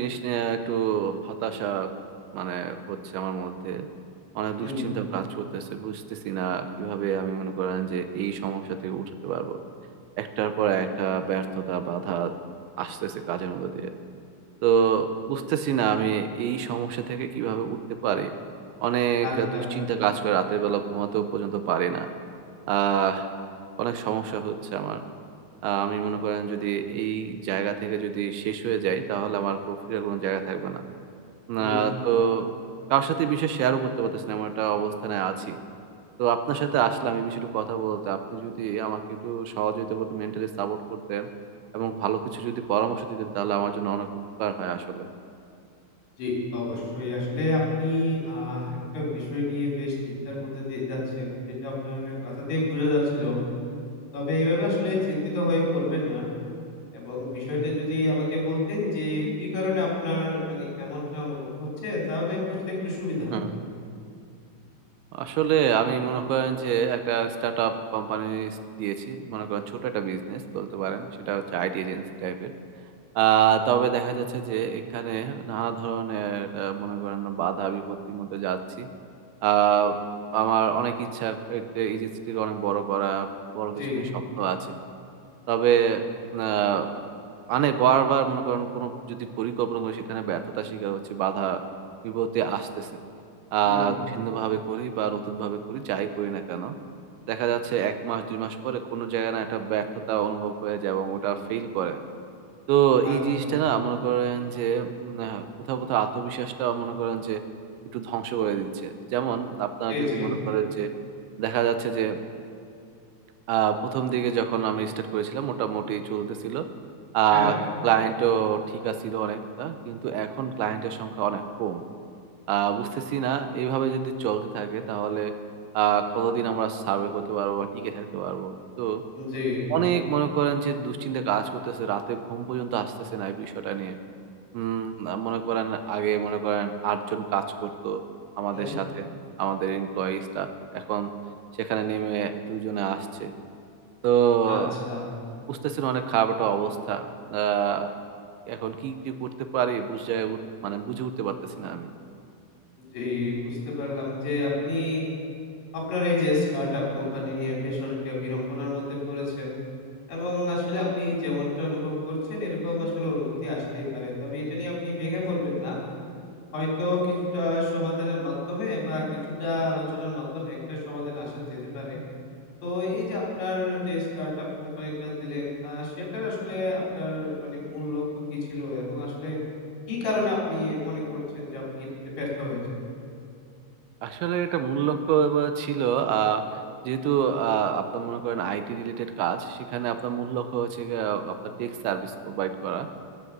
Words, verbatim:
জিনিস নিয়ে একটু হতাশা মানে হচ্ছে আমার মধ্যে। অনেক হুম, দুশ্চিন্তা কাজ করতেছে। বুঝতেছি না কিভাবে আমি মনে করেন যে এই সমস্যা থেকে উঠতে পারবো। একটার পর একটা ব্যর্থতা, বাধা আসতেছে কাজের মধ্য দিয়ে। তো বুঝতেছি না আমি এই সমস্যা থেকে কিভাবে উঠতে পারি। অনেক আচ্ছা। দুশ্চিন্তা কাজ করে রাতের বেলা ঘুমাতেও পর্যন্ত পারি না। আহ অনেক সমস্যা হচ্ছে আমার। আ আমি মনে করেন যদি এই জায়গা থেকে যদি শেষ হয়ে যাই তাহলে আমার প্রফিটের কোনো জায়গা থাকবে না। না হুম, তো কারো সাথে এই বিষয়ে শেয়ারও করতে পারতেছি না। এমন একটা অবস্থানে আছি। তো আপনার সাথে আসলাম এই বিষয়ে একটু কথা বলতে। আপনি যদি আমাকে একটু সহযোগিতা করতেন, মেন্টালি সাপোর্ট করতেন এবং ভালো কিছু যদি পরামর্শ দিতেন তাহলে আমার জন্য অনেক উপকার হয় আসলে। জি, অবশ্যই। আসলে আপনি আ একটা বিষয় নিয়ে বেশ চিন্তার মধ্যে দিয়ে যাচ্ছেন। যেটা আপনার কথাতেই বোঝা যাচ্ছিল। তবে এভাবে আসলে চিন্তিত হয়ে পড়বেন না। এবং বিষয়টা যদি আমাকে বলতেন যে কি কারণে আপনার মানে এমনটা অনুভব হচ্ছে তাহলে বুঝতে একটু সুবিধা হুম। হতো। আসলে আমি মনে করেন যে একটা স্টার্টআপ কোম্পানি দিয়েছি। মনে করেন ছোট একটা বিজনেস বলতে পারেন। সেটা হচ্ছে আইটি এজেন্সি টাইপের। আ তবে দেখা যাচ্ছে যে এখানে নানা ধরনের আ মনে করেন বাধা বিপত্তির মধ্যে যাচ্ছি। আ আমার অনেক ইচ্ছা এতে এজেন্সিটিকে অনেক বড় করা, বড় জি, কিছু নিয়ে স্বপ্ন আছে। তবে আ মানে বারবার মনে করেন কোন যদি পরিকল্পনা করি সেখানে ব্যর্থতার শিকার হচ্ছি, বাধা বিপত্তি আসতেছে। আ হুম, ভিন্নভাবে করি বা নতুনভাবে করি, যাই করি না কেন, দেখা যাচ্ছে এক মাস দুই মাস পরে কোন জায়গায় না একটা ব্যর্থতা অনুভব হয়ে যায় এবং ওটা ফেইল করে। তো এই আচ্ছা, জিনিসটা না মনে করেন যে উম আ কোথাও, কোথাও আত্মবিশ্বাসটাও মনে করেন যে একটু ধ্বংস করে দিচ্ছে। যেমন আপনার জি, যদি জি, মনে করেন যে দেখা যাচ্ছে যে আ প্রথম দিকে যখন আমি স্টার্ট করেছিলাম মোটামুটি চলতেছিল। আ হ্যাঁ, ক্লায়েন্টও ঠিক আছিল অনেকটা। কিন্তু এখন ক্লায়েন্টের সংখ্যা অনেক কম। আ বুঝতেছি না এভাবে যদি চলতে থাকে তাহলে আ কতদিন আমরা সার্ভে করতে পারবো বা টিকে থাকতে পারবো। তো জি, অনেক মনে করেন যে দুশ্চিন্তা কাজ করতেছে। রাতে ঘুম পর্যন্ত আসতেছে না এই বিষয়টা নিয়ে। উম আ মনে করেন আগে মনে করেন আট জন কাজ করত আমাদের হুম, সাথে, আমাদের এমপ্লয়িজ রা। এখন সেখানে নেমে দুই জনে আসছে। তো আচ্ছা, বুঝতেছেন অনেক খারাপ একটা অবস্থা। আ এখন কি, কি করতে পারি বুঝে উঠ মানে বুঝে উঠতে পারতেছি না আমি। জি, বুঝতে পারলাম যে আপনি আপনার এই যে স্টার্টআপ কোম্পানি নিয়ে বেশ অনেকটা বিড়ম্বনার মধ্যে পড়েছেন। এবং আসলে আপনি যেমনটা অনুভব করছেন এরকম আসলে অনুভূতি আসতেই পারে। তবে এটা নিয়ে আপনি ভেঙে পড়বেন না। হয়তো কিছুটা সমাধানের মাধ্যমে বা কিছুটা আলোচনার মাধ্যমে একটা সমাধানে আসা যেতে পারে। তো এই যে আপনার যে স্টার্টআপ কোম্পানিটা দিলেন, আ সেটার আসলে আপনার মানে মূল লক্ষ্য কি ছিল? এবং আসলে কি কারণে আপনি মনে করছেন যে আপনি এটাতে ব্যর্থ হয়েছেন? আসলে এটা মূল লক্ষ্য এবার ছিল আ যেহেতু আ আপনার মনে করেন আইটি রিলেটেড কাজ, সেখানে আপনার মূল লক্ষ্য হচ্ছে গিয়ে আপনার টেক সার্ভিস প্রোভাইড করা।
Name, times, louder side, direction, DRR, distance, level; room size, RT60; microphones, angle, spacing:
voice 1, 0.0-1.9 2.3-3.9 4.4-9.6 10.2-12.3 12.8-13.9 14.6-18.3 18.8-22.1 22.7-23.3 23.8-25.0 25.6-30.8 31.5-32.5 32.9-35.6 36.2-41.3 41.7-44.1 44.4-45.1 63.3-63.6 65.1-72.5 73.2-78.9 79.4-80.0 80.3-83.3 83.5-84.0 84.4-84.8 85.5-86.1 86.3-86.9 87.5-91.6 92.0-92.9 93.5-96.8 97.3-102.0 102.7-107.4 107.9-110.9 111.4-112.2 113.5-116.7 117.1-121.8 122.5-125.3 125.7-129.0 129.7-134.0 134.5-138.0 138.4-139.1 139.4-141.1 141.6-143.3 144.0-144.8 145.5-147.9 148.5-151.9 184.0-192.9, right 9 dB, 85° right, 9 dB, 3.0 m, -27 dB
voice 2, 4.6-4.9 19.2-19.7 31.6-31.8 46.2-53.4 54.1-56.3 56.9-63.5 83.8-84.1 93.7-94.0 103.0-103.6 109.9-110.3 117.3-117.5 129.1-129.7 138.5-138.8 144.5-144.6 144.8-145.1 152.9-155.0 155.7-159.6 160.1-165.8 166.5-172.0 172.6-178.0 178.3-179.4 179.9-182.6, left 2 dB, 70° left, -4 dB, 6.2 m, -29 dB
13.0 x 11.5 x 7.4 m, 2.5 s
omnidirectional pair, 5.4 m